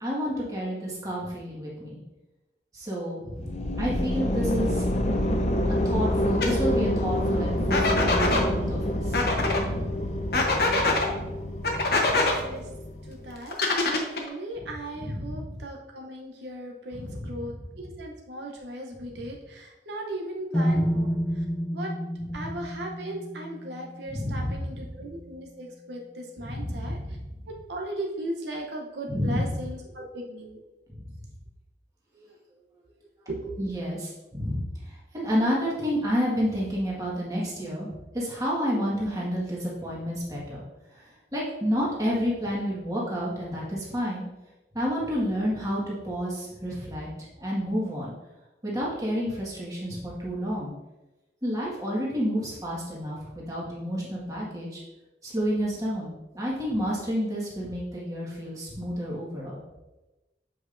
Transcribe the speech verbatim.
I want to carry this calm feeling with me. So I feel this is a thoughtful, this will be a thoughtful and fruitful use for both of us. Yes, to that. For me, I hope the coming year brings growth, peace, and small joys we did not even plan for. Whatever happens, I'm glad we're stepping into twenty twenty-six with this mindset. It already feels like a good blessings for beginning. Yes. And another thing I have been thinking about the next year is how I want to handle disappointments better. Like, not every plan will work out, and that is fine. I want to learn how to pause, reflect, and move on without carrying frustrations for too long. Life already moves fast enough without emotional baggage slowing us down. I think mastering this will make the year feel smoother overall.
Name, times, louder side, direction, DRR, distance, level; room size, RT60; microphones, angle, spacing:
voice 1, 0.0-2.0 2.7-4.8 5.8-10.0 11.6-12.1 15.0-15.4 16.9-17.3 20.8-20.9 24.1-24.6 26.4-27.1 29.1-29.6 31.0-31.1 32.2-32.3 33.6-34.6 35.1-37.9 38.1-40.6 41.3-44.2 44.7-47.1 47.4-48.1 48.6-50.7 51.4-54.8 55.2-59.6, equal, 20° right, -5 dB, 1.5 m, -30 dB
sound 1, 3.4-13.3, left 1 dB, 35° left, 0.5 m, -27 dB
sound 2, 6.4-6.5 7.7-8.4 9.1-9.6 10.3-11.1 11.6-12.3 13.5-14.3, left 2 dB, 60° left, 0.9 m, -24 dB
voice 2, 11.9-12.7 13.0-21.9 22.3-27.2 27.5-30.6 32.9-33.7, right 1 dB, 75° right, 0 dB, 0.8 m, -38 dB
sound 3, 20.5-24.5, equal, 5° left, 1.2 m, -29 dB
7.8 x 5.0 x 2.5 m, 1.0 s
head